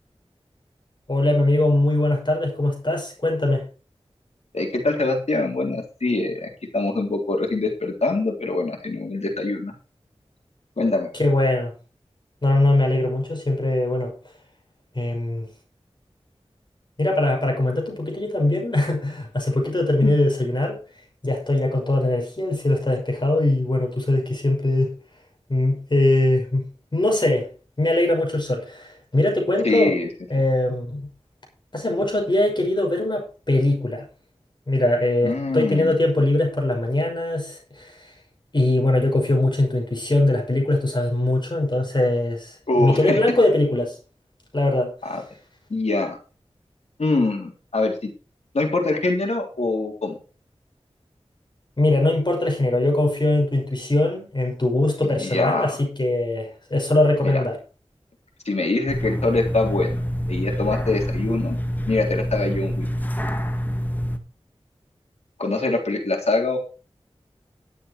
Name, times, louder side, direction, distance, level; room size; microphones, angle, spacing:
voice 1, 1.1-3.6 11.2-11.7 12.4-14.1 14.9-15.5 17.0-20.8 21.2-24.9 25.5-26.6 26.9-27.5 27.8-29.9 30.3-31.1 31.7-34.1 34.7-38.1 38.5-44.0 44.5-44.9 51.8-57.6, left 1 dB, 45° left, 6.0 m, -21 dB
voice 2, 4.5-9.7 10.8-11.1 20.0-20.1 29.6-30.1 35.2-36.0 42.7-43.2 45.1-45.2 45.7-46.2 47.0-48.1 48.5-50.2 55.0-55.8 57.2-57.4 58.5-60.0 60.3-61.6 61.9-62.9 65.4-66.6, left 2 dB, 85° left, 3.6 m, -24 dB
sound 1, 58.9-64.2, equal, 15° left, 1.9 m, -26 dB
11.5 x 8.9 x 4.7 m
wide cardioid pair, 50°, 11 cm